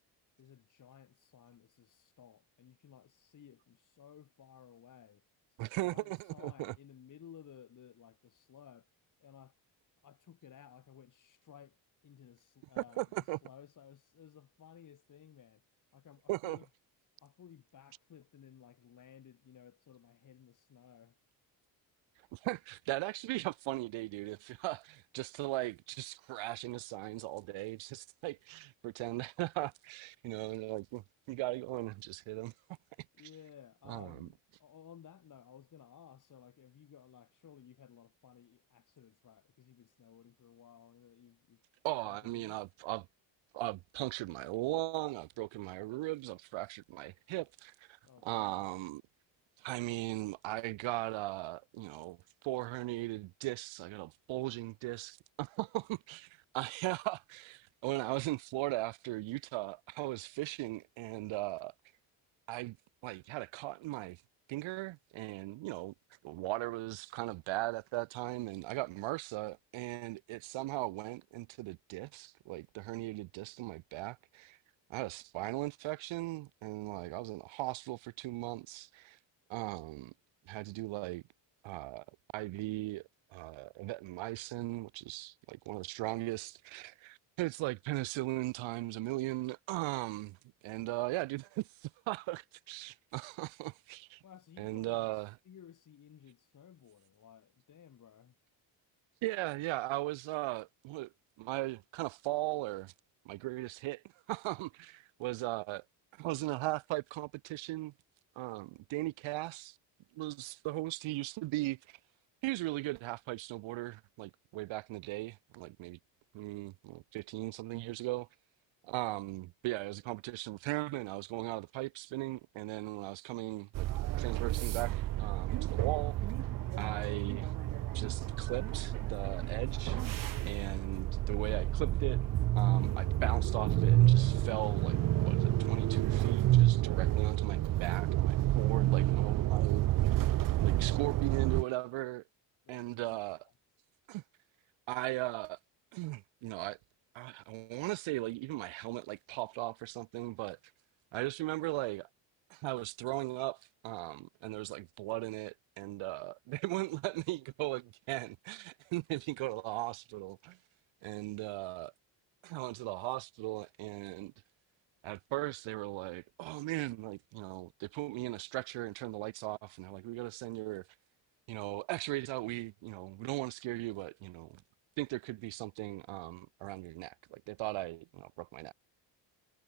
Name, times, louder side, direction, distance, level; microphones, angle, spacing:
voice 1, 0.4-9.6 10.0-15.6 15.9-16.7 17.2-21.2 33.1-41.6 41.9-42.6 48.0-48.7 94.2-98.4 138.5-141.6 142.6-143.2 143.4-143.5, left 9 dB, 40° left, 6.6 m, -57 dB
voice 2, 5.6-6.7 13.0-13.4 16.3-16.6 22.3-32.5 33.9-34.3 41.8-43.1 43.5-47.7 48.2-49.0 49.6-52.2 52.4-61.7 62.5-62.8 63.0-64.2 64.5-65.9 66.2-74.6 74.9-79.2 79.5-80.1 80.5-81.2 81.6-82.0 82.3-90.4 90.6-94.2 94.6-95.3 99.2-101.1 101.4-102.9 103.2-105.8 106.1-107.9 108.4-109.8 110.1-112.0 112.4-116.0 116.3-118.3 118.8-123.9 124.2-126.2 126.8-127.5 127.9-132.2 132.5-140.1 140.6-142.2 142.7-143.4 144.1-144.2 144.9-145.6 145.9-146.8 147.1-150.6 151.1-152.1 152.5-160.6 161.0-161.9 162.4-164.3 165.0-170.9 171.5-174.6 175.0-178.7, right 19 dB, 85° right, 1.2 m, -38 dB
sound 1, 123.7-141.6, right 15 dB, 45° right, 0.6 m, -29 dB
cardioid pair, 160°, 45 cm